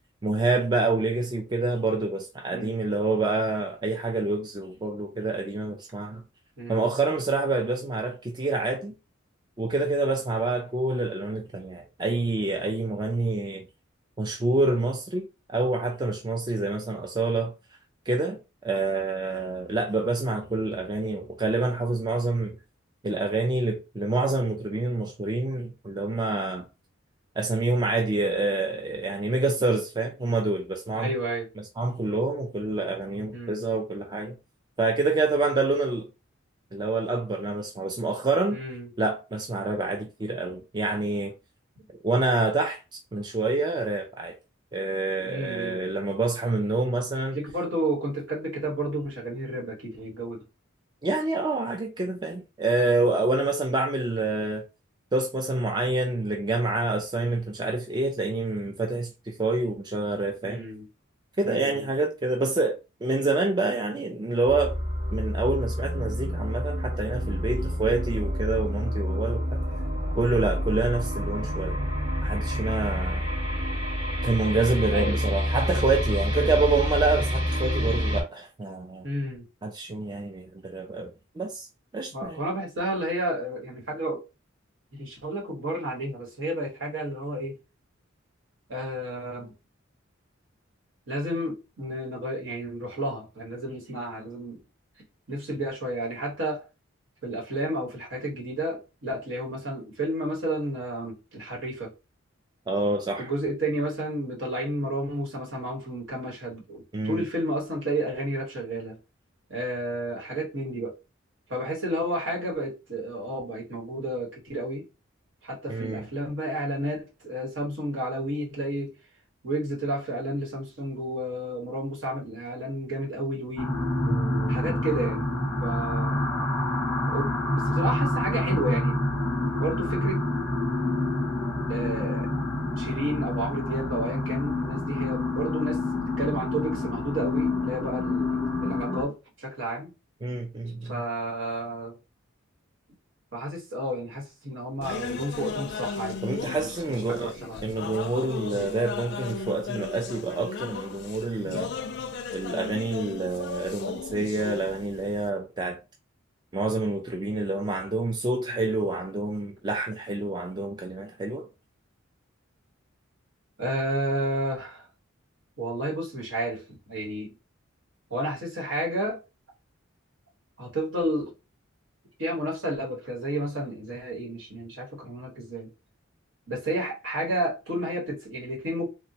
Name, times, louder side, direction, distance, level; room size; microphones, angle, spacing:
voice 1, 0.2-6.2 6.7-9.0 9.6-13.7 14.2-17.5 18.1-18.4 18.6-22.6 23.0-26.7 27.4-31.1 31.6-34.4 34.8-36.1 36.7-38.6 39.0-41.3 42.0-44.4 44.7-47.4 51.0-54.6 55.1-60.6 61.4-64.8 65.1-69.6 70.1-71.8 72.2-73.2 74.2-79.1 79.6-81.7 81.9-82.4 102.7-103.3 106.9-107.2 115.7-116.1 124.1-124.8 140.2-141.0 146.2-147.3 147.6-151.7 152.3-155.8 156.5-161.5, right 3 dB, 20° right, 0.3 m, -27 dB
voice 2, 6.6-6.9 30.9-31.5 33.3-33.6 38.5-38.9 45.2-45.8 47.3-50.4 60.4-60.9 61.4-61.9 74.9-75.2 76.3-76.5 79.0-79.4 82.1-84.2 84.9-87.6 88.7-89.5 91.1-94.6 95.3-96.6 97.2-101.9 103.2-109.0 109.5-110.9 111.5-114.9 115.4-118.9 119.4-123.7 124.5-125.3 125.6-126.2 127.0-129.0 129.5-130.2 131.7-132.3 132.7-135.8 136.2-139.9 140.8-142.0 143.3-147.6 163.6-164.8 165.6-167.3 168.1-169.2 170.6-171.3 172.2-175.7 176.5-178.9, right 1 dB, 65° right, 1.3 m, -31 dB
sound 1, 64.4-78.2, equal, 85° right, 1.8 m, -28 dB
sound 2, 123.6-139.0, left 2 dB, 10° left, 0.7 m, -27 dB
sound 3, 144.8-155.3, left 5 dB, 55° left, 0.4 m, -36 dB
3.5 x 2.1 x 2.7 m
head